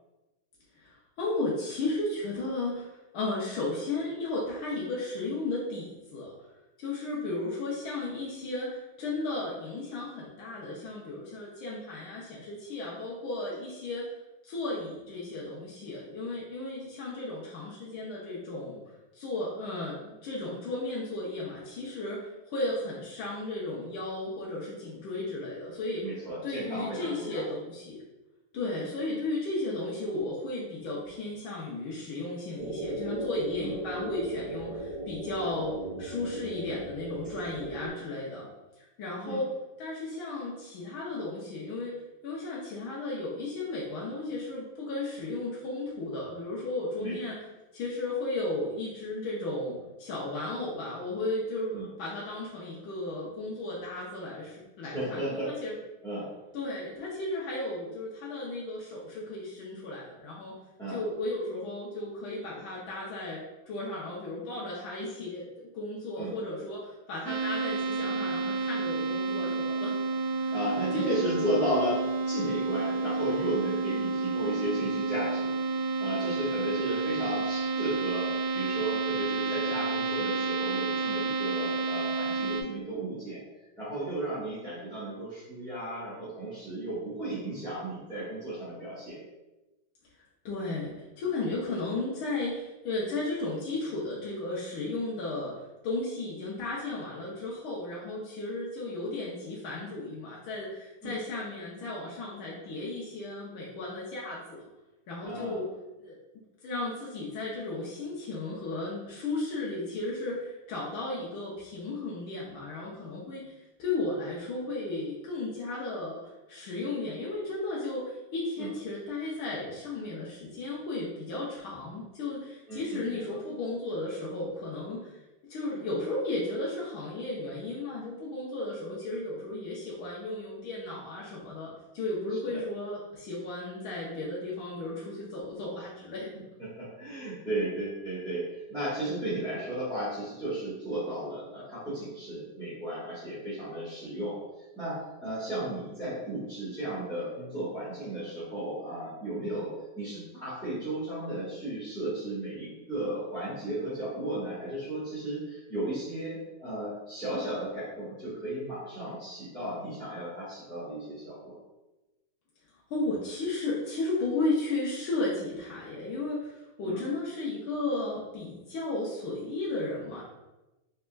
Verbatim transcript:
哦，我其实觉得，呃，首先要搭一个实用的底子。就是比如说像一些真的影响很大的，像比如像键盘呀、显示器啊，包括一些座椅这些东西。因为因为像这种长时间的这种做呃，这种桌面作业嘛，其实会很伤这种腰或者是颈椎之类的。所以没错，对健康非常于这些重要。东西对，所以对于这些东西我会比较偏向于实用性一些。就像座椅也一般会选用比较舒适一点的那种转椅啊之类的。然后嗯。但是像其他的东西，因为因为像其他的有一些美观东西是不跟实用冲突的。比如说我桌没面其实会有一只这种小玩偶吧，我会就是嗯。把它当成一个工作搭子来使来看。因为它其实嗯。对，它其实还有就是它的那个手是可以伸出来的，然后就嗯。我有时候就可以把它搭在桌上，然后比如抱着它一起工作，或嗯。者说把它搭在机箱上，让它看着我工作什么的。啊，那你也就是做到了既美观，然后又能给你提供一些情绪价值。啊，这是可能是非常适合，比如说特别是在家工作的时候，有这么一个，呃，环境，有这么一个物件，然后又让你感觉到能够舒压，然后同时又不会影响你在工作上的表现。对，就感觉可能在呃，在这种基础的这个实用的东西已经搭建完了之后，然后其实就有点极繁主义嘛，在在嗯。下面再往上再叠一些美观的架子。然后就啊。呃，让自己在这种心情和舒适里其实是找到一个平衡点吧。然后可能会对我来说会更加地实用一点，因为真的就一天嗯。其实待在上面的时间会比较长。就即嗯，使你说没错。不工作的时候，可能就是有时候也觉得是行业原因嘛，就不工作的时候，其实有时候也喜欢用用电脑啊什么的，就也不是会是的。说喜欢在别的地方，比如出去走走啊之类的。对对对对，那其实对你来说的话，其实就是做到了，呃，它不仅是美观，而且非常地实用。那，呃，像你在布置这样的工作环境的时候，啊，有没有你是大费周章地去设置每一个环节和角落呢？还是说其实有一些，呃，小小的改动，就可以马上起到你想要它起到的一些效果呢？哦，我其实其实不会去设计它耶，因为我真嗯。的是一个比较随意的人嘛。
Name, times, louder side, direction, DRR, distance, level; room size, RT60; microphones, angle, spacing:
voice 1, 0.8-6.3 6.8-14.1 14.4-18.8 19.1-26.0 26.4-28.0 28.5-38.5 38.8-39.5 39.8-41.9 42.2-47.4 47.7-55.8 56.5-60.5 60.9-70.0 70.4-70.5 70.9-71.2 90.4-104.6 105.1-105.7 106.0-106.2 106.6-113.5 113.8-116.2 116.5-125.2 125.5-136.3 162.9-170.2, left 2 dB, 80° left, -5 dB, 1.5 m, -34 dB
voice 2, 26.0-27.4 33.6-33.7 39.2-39.4 47.0-47.1 51.7-51.8 54.8-55.5 56.0-56.3 60.8-61.0 66.2-66.3 70.5-75.5 76.0-83.4 83.8-89.2 91.4-91.5 101.0-101.1 105.2-105.6 118.6-118.7 122.7-123.2 136.6-144.4 144.7-161.5 166.8-167.0, right 1 dB, 5° left, -11 dB, 0.9 m, -34 dB
sound 1, 32.6-37.9, right 2 dB, 65° right, 1.2 m, -37 dB
sound 2, 67.3-82.6, right 3 dB, 80° right, 1.4 m, -30 dB
4.0 x 3.3 x 2.2 m, 1.0 s
omnidirectional pair, 2.2 m